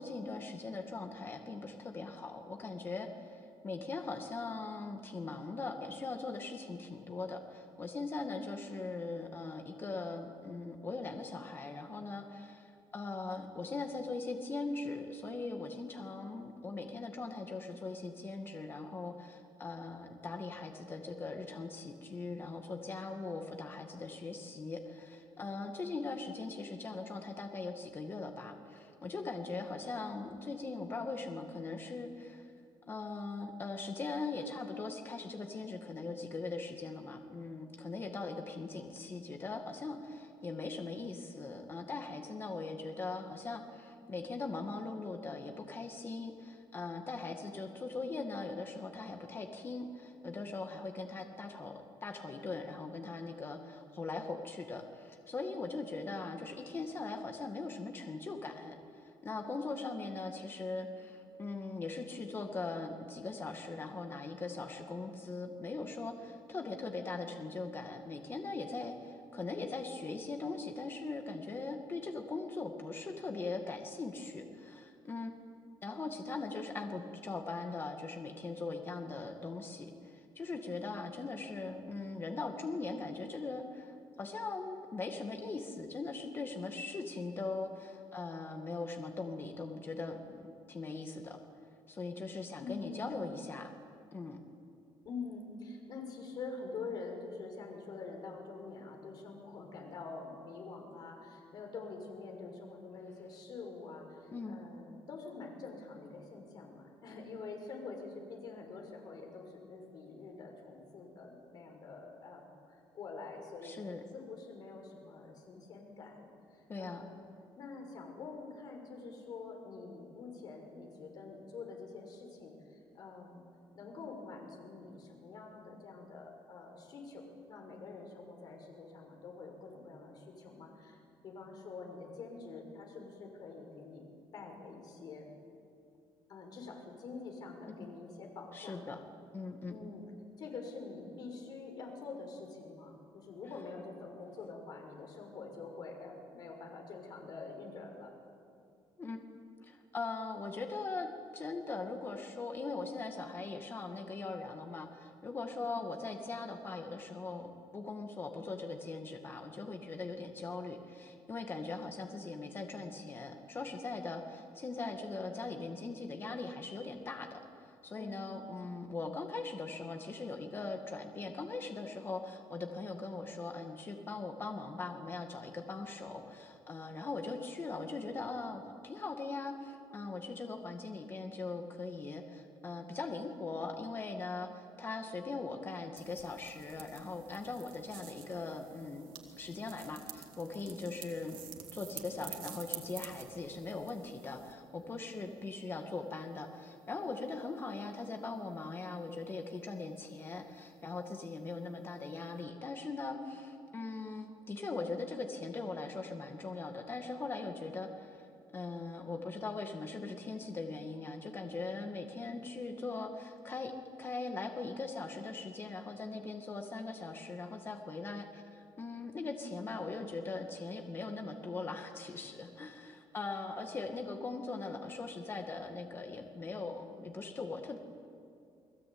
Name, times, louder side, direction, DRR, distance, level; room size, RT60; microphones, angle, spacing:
voice 1, 0.0-32.5 32.9-51.7 52.0-75.3 75.8-91.4 91.9-93.7 94.1-94.4 104.3-104.6 113.6-114.0 116.7-117.0 137.7-137.8 138.5-139.0 139.3-139.8 149.0-149.2 149.6-151.1 151.3-213.7 214.0-227.8, left 3 dB, 25° left, 4 dB, 2.2 m, -41 dB
voice 2, 92.6-93.0 95.0-113.8 114.1-117.3 117.6-122.5 122.9-123.4 123.7-131.0 131.2-134.0 134.3-135.3 136.3-138.8 139.7-140.1 140.4-148.1 155.5-155.7 168.0-168.5 194.9-195.1 212.2-212.8 223.5-223.9 224.2-224.3, left 4 dB, 50° left, 2 dB, 6.1 m, -46 dB
Plastic burn, 186.0-194.5, right 10 dB, 70° right, 2.8 m, -49 dB
30.0 x 21.0 x 8.8 m, 2.4 s
cardioid pair, 155°, 9 cm